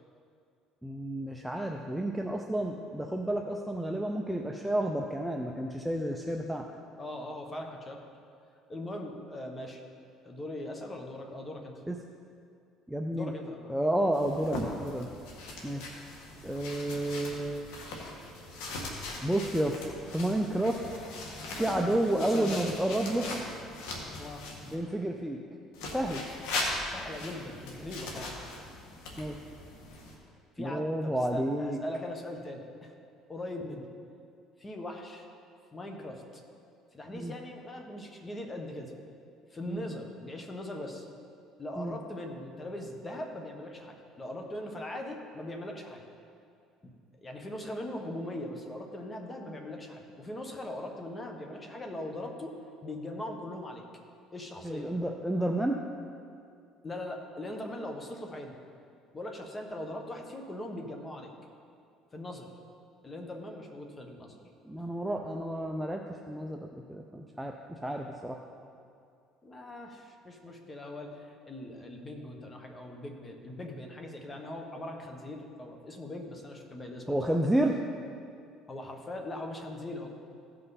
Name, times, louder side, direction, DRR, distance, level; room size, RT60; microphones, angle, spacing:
voice 1, 0.8-6.7 11.9-12.0 12.9-13.3 13.7-15.1 15.6-15.9 16.4-17.7 19.2-20.8 21.6-23.3 24.7-25.4 25.9-26.2 29.2-29.4 30.6-31.8 37.1-37.3 39.7-39.9 41.8-42.0 54.6-55.8 64.6-66.0 66.3-68.4 77.1-77.8, right 1 dB, ahead, 1 dB, 0.5 m, -30 dB
voice 2, 7.0-8.1 8.7-9.8 10.2-11.8 13.1-13.8 21.5-22.6 24.2-24.4 26.8-28.3 30.6-32.9 33.3-33.9 34.6-35.3 35.7-36.4 36.9-38.9 39.5-41.1 41.6-46.0 46.8-46.9 47.2-52.6 52.8-53.8 54.3-55.0 56.8-58.5 59.1-61.3 62.1-62.5 63.0-64.3 69.4-77.4 78.7-80.1, left 1 dB, 20° left, 3 dB, 1.2 m, -40 dB
sound 1, 14.1-24.7 25.7-30.2, left 2 dB, 85° left, 1.7 m, -40 dB
15.5 x 5.6 x 4.1 m, 2.4 s
cardioid pair, 115°, 0 cm